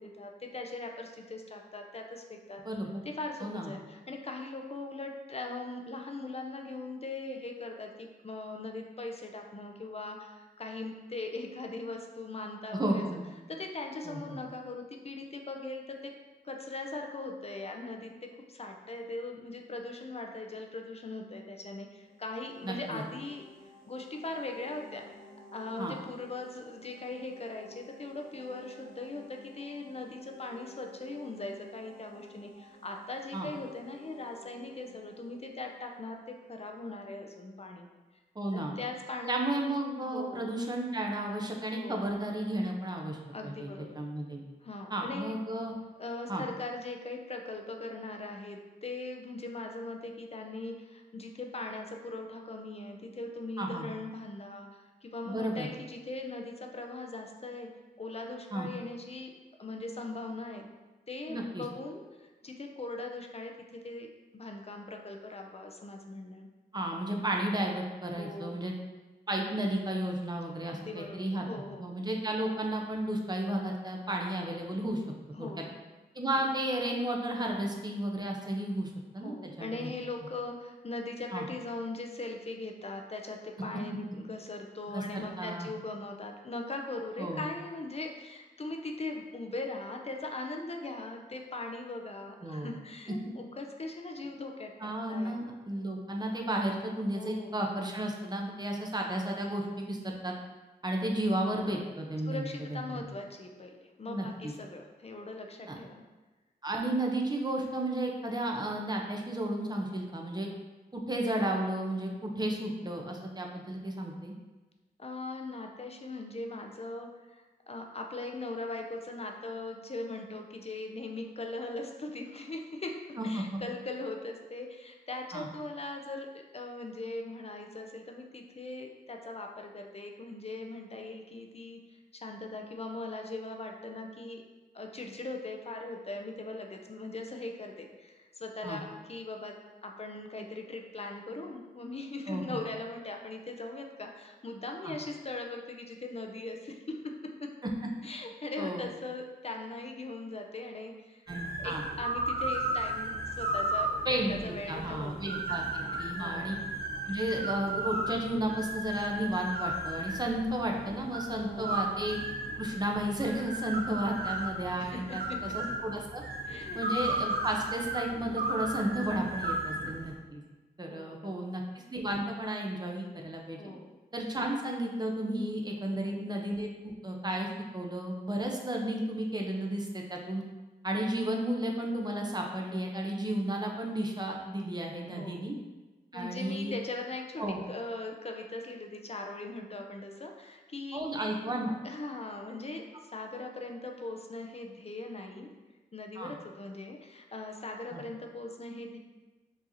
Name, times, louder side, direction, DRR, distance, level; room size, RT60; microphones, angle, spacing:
voice 1, 0.0-2.6 3.0-13.1 13.5-16.1 16.4-25.0 25.5-37.9 38.5-39.5 40.0-40.5 41.7-42.1 43.3-44.0 44.6-45.4 46.0-57.7 58.0-59.3 59.6-60.7 61.1-66.5 68.1-68.6 70.7-71.9 75.4-75.8 79.2-95.4 97.1-97.5 102.3-106.0 115.0-117.1 117.4-131.8 132.1-134.4 134.7-147.1 147.4-147.5 148.0-155.4 156.2-156.4 161.3-161.7 164.8-165.4 166.4-166.8 170.9-171.4 173.6-173.9 175.8-176.2 185.1-185.5 186.1-191.1 191.8-195.5 195.9-199.0, left 2 dB, 35° left, 3 dB, 0.5 m, -40 dB
voice 2, 2.6-3.0 3.4-3.7 12.7-13.2 14.0-14.4 22.6-23.0 25.8-25.9 33.3-33.5 38.4-38.7 39.3-43.7 43.9-44.4 44.9-45.7 46.3-46.4 53.6-53.9 55.3-55.7 58.5-58.7 61.3-61.6 66.7-68.7 69.3-71.4 71.8-75.0 75.4-75.6 76.1-79.9 81.3-81.4 84.9-85.7 87.2-87.4 92.4-92.7 94.8-100.3 100.8-103.0 104.1-104.5 105.7-105.8 106.6-110.5 110.9-114.3 123.2-123.6 125.3-125.5 138.6-138.8 142.3-142.6 144.8-144.9 148.6-148.9 151.3-151.8 154.1-156.6 157.1-162.2 162.6-166.2 166.7-170.4 170.8-173.6 174.1-180.4 180.8-185.6 186.1-186.7 187.4-187.6 190.9-191.7 196.2-196.3 197.9-198.0, right 1 dB, 25° right, 1 dB, 0.6 m, -33 dB
sound 1, 21.9-36.6, left 1 dB, 55° left, 1.1 m, -55 dB
sound 2, 151.3-170.1, right 1 dB, 60° right, 0.7 m, -35 dB
4.7 x 2.9 x 2.7 m, 1.2 s
cardioid pair, 55°, 17 cm